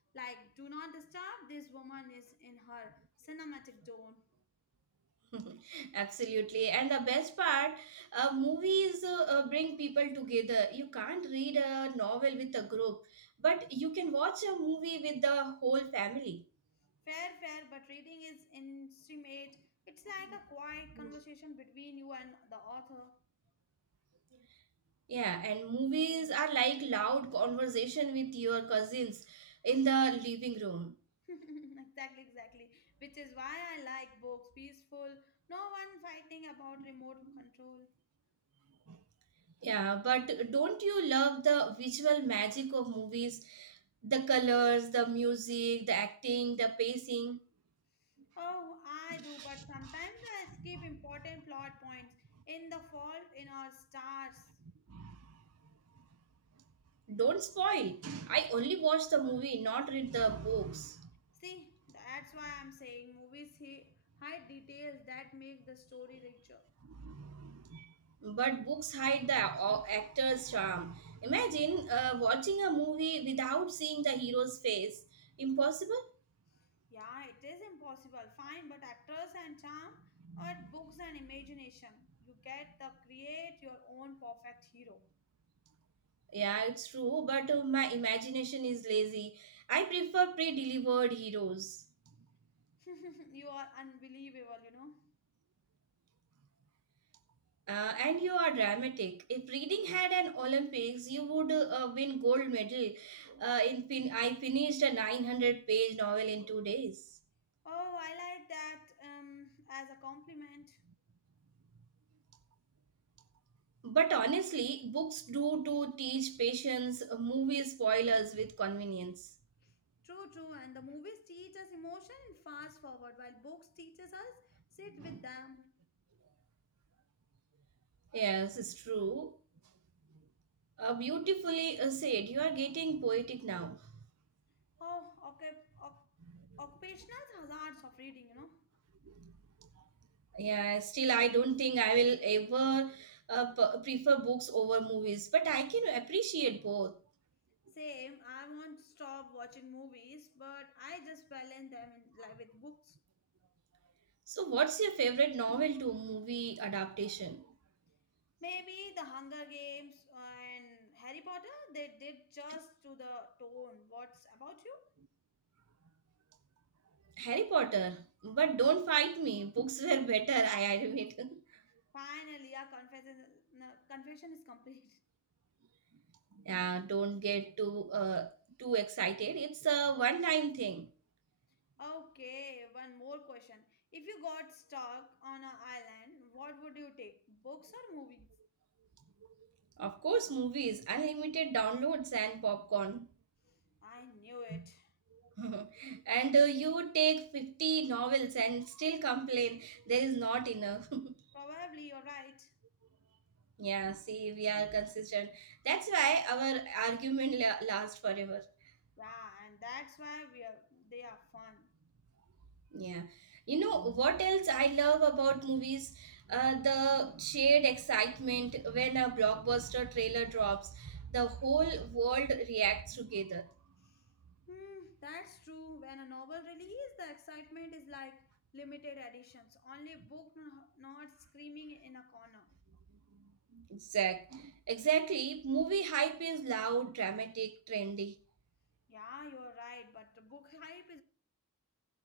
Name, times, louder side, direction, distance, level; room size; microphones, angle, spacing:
voice 1, 0.1-3.0 3.3-4.2 17.1-23.2 31.3-37.9 48.4-54.5 61.4-66.7 76.9-80.0 80.4-85.0 92.8-95.0 107.6-110.8 120.0-124.5 124.8-125.7 134.8-136.1 136.6-138.6 147.7-153.0 158.4-164.9 171.9-175.0 181.8-188.3 193.5-194.9 201.3-202.5 209.0-211.7 224.5-228.3 228.5-232.5 238.9-241.0, left 4 dB, 45° left, 0.9 m, -48 dB
voice 2, 5.3-16.4 25.1-30.9 38.9-39.0 39.6-47.4 49.3-49.5 54.9-55.1 57.1-61.0 67.0-67.9 68.2-76.1 80.3-80.5 86.3-91.8 97.7-107.1 113.8-119.3 125.1-125.2 128.1-129.3 130.8-133.8 140.3-146.9 154.3-157.4 167.2-171.4 176.5-178.3 178.6-180.9 189.8-193.1 195.4-201.1 203.6-208.5 212.7-223.5 233.5-238.1, right 6 dB, 80° right, 0.6 m, -32 dB
16.0 x 8.0 x 6.0 m
head